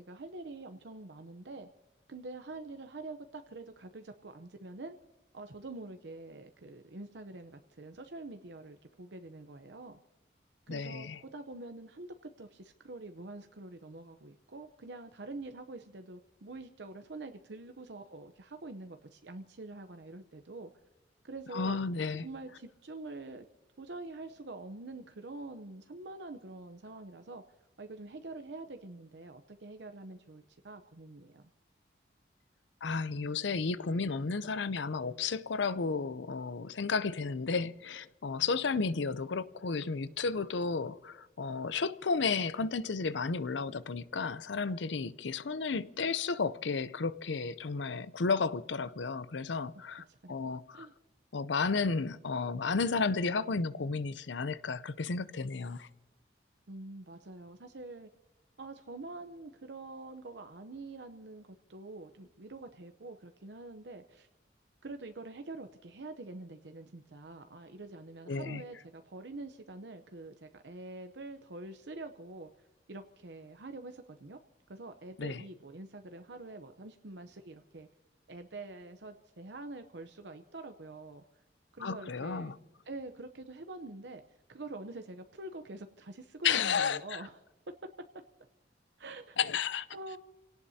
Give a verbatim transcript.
제가 할 일이 엄청 많은데 근데 할 일을 하려고 딱 그래도 각을 잡고 앉으면은 어, 저도 모르게 그 인스타그램 같은 소셜미디어를 이렇게 보게 되는 거예요. 그래서 네. 보다 보면은 한도 끝도 없이 스크롤이 무한 스크롤이 넘어가고 있고 그냥 다른 일 하고 있을 때도 무의식적으로 손에 이렇게 들고서 어, 이렇게 하고 있는 것 같아요. 양치를 하거나 이럴 때도. 그래서 아, 네. 정말 집중을 도저히 할 수가 없는 그런 산만한 그런 상황이라서 아, 이거 좀 해결을 해야 되겠는데 어떻게 해결을 하면 좋을지가 고민이에요. 아, 이 요새 이 고민 없는 사람이 아마 없을 거라고 어 생각이 되는데, 어 소셜 미디어도 그렇고 요즘 유튜브도 어 숏폼의 콘텐츠들이 많이 올라오다 보니까 사람들이 이렇게 손을 뗄 수가 없게 그렇게 정말 굴러가고 있더라고요. 그래서 맞아요. 어 어 많은 어 '많은 사람들이 하고 있는 고민이지 않을까.' 그렇게 생각되네요. 음, 맞아요. 사실 아, 저만 그런 거가 아니라는 것도 좀 위로가 되고 그렇긴 하는데 그래도 이거를 해결을 어떻게 해야 되겠는데 이제는 진짜 아, 이러지 않으면 네. 하루에 제가 버리는 시간을 그 제가 앱을 덜 쓰려고 이렇게 하려고 했었거든요. 그래서 네. 앱이 뭐 인스타그램 하루에 뭐 삼십 분만 쓰기 이렇게 앱에서 제한을 걸 수가 있더라고요. 아, 그래서 그래요? 이렇게 예, 그렇게도 해봤는데 그거를 어느새 제가 풀고 계속 다시 쓰고 있는 거예요. 아.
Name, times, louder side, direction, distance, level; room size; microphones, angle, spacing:
voice 1, 0.0-1.7 2.1-5.0 5.3-10.0 10.7-20.7 21.2-21.8 22.1-23.5 23.8-27.4 27.8-31.5 38.4-38.5 49.7-50.4 50.7-50.9 56.7-58.1 58.6-64.3 64.8-72.5 72.9-74.4 74.7-77.9 78.3-81.2 81.7-82.5 82.8-84.2 84.5-87.4 89.0-89.4 89.9-90.2, right 2 dB, 75° right, 0.8 m, -46 dB
voice 2, 10.7-11.2 21.5-22.2 32.8-50.9 51.3-55.9 68.3-68.6 75.2-75.4 81.8-82.6 86.4-87.2 89.4-89.9, left 4 dB, 80° left, 0.6 m, -33 dB
29.0 x 18.0 x 2.8 m
head